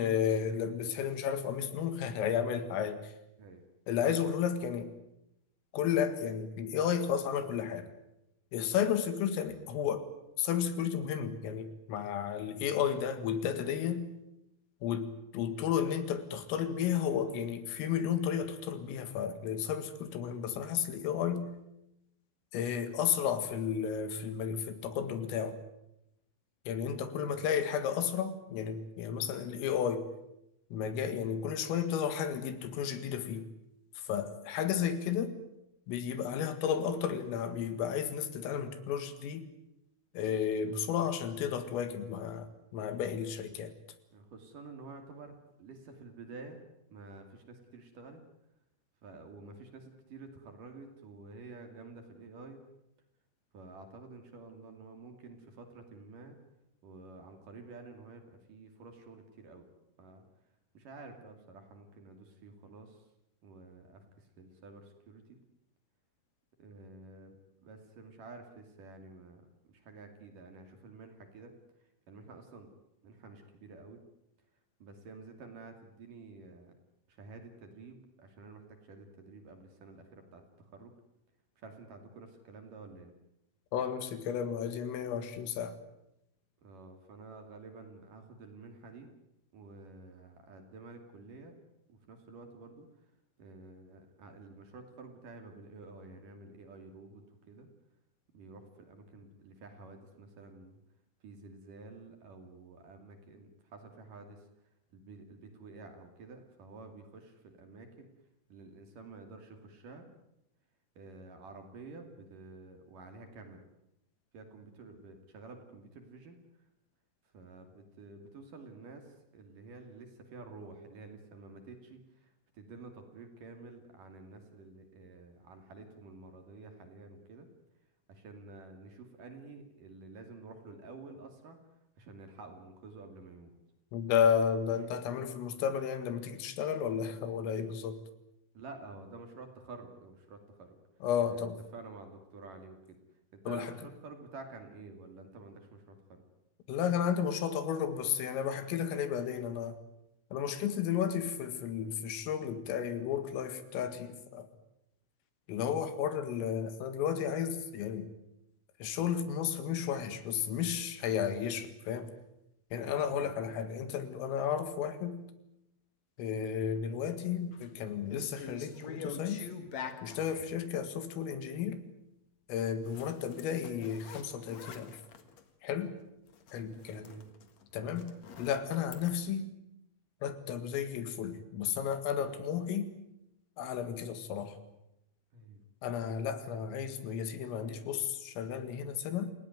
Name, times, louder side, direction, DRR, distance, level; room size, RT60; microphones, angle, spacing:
voice 1, 0.0-3.1 3.9-4.9 5.7-7.9 8.5-10.1 10.4-14.1 14.8-21.5 22.5-25.6 26.7-30.1 30.7-33.5 34.0-35.4 35.9-39.5 40.1-43.7 83.7-85.8 133.9-138.0 141.0-141.6 143.5-143.7 146.7-149.8 150.3-154.5 155.5-158.1 158.8-162.2 162.7-165.2 166.2-169.5 170.0-171.8 172.5-175.0 175.6-176.0 176.5-177.1 177.7-179.5 180.2-182.9 183.6-184.6 185.8-189.3, left 8 dB, 85° left, 11 dB, 4.5 m, -33 dB
voice 2, 44.1-46.6 46.9-48.2 49.0-52.6 53.5-56.4 56.8-59.6 60.0-60.3 60.7-63.0 63.4-65.4 66.6-67.4 67.6-71.5 72.1-72.7 73.0-74.0 74.8-76.7 77.1-80.9 81.6-83.1 86.6-89.1 89.5-91.5 91.9-92.9 93.4-97.7 98.3-100.8 101.2-104.5 104.9-108.1 108.5-110.1 111.0-113.6 114.3-116.4 117.3-127.5 128.1-131.6 132.0-133.6 138.5-140.8 141.2-146.2 162.7-163.3 176.7-177.3 185.3-185.6, right 3 dB, 45° right, 5 dB, 3.6 m, -50 dB
sound 1, 167.3-167.7 168.1-170.5 172.8-175.5 175.8-176.0 176.3-179.1, left 6 dB, 60° left, 1.8 m, -46 dB
28.5 x 17.0 x 9.4 m, 0.85 s
omnidirectional pair, 5.8 m